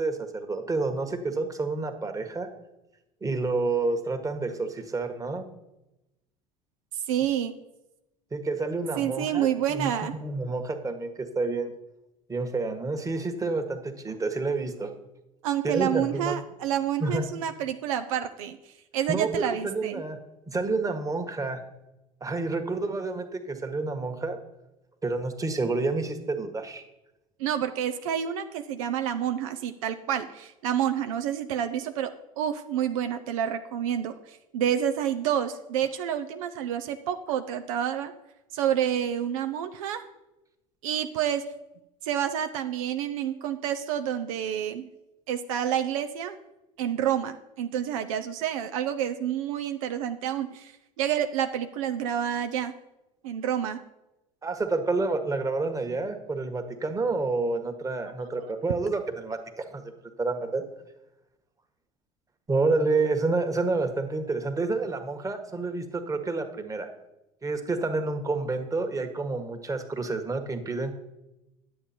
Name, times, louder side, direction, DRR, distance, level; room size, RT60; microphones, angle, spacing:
voice 1, 0.0-2.5 3.2-5.4 8.3-11.7 12.3-14.9 15.6-16.3 17.0-17.2 19.1-20.2 20.5-21.6 22.2-24.4 25.0-26.8 54.4-59.8 60.2-60.6 62.5-66.9 67.4-71.0, right 3 dB, 20° right, 6 dB, 1.4 m, -29 dB
voice 2, 7.1-7.5 9.0-10.1 15.4-18.6 18.9-20.0 27.4-32.1 32.4-38.1 38.5-40.0 40.8-41.4 42.0-44.9 45.3-46.4 46.8-52.7 53.2-53.8, right 10 dB, 75° right, 8 dB, 0.6 m, -28 dB
10.0 x 7.4 x 4.3 m, 0.95 s
hypercardioid pair, 75°, 17 cm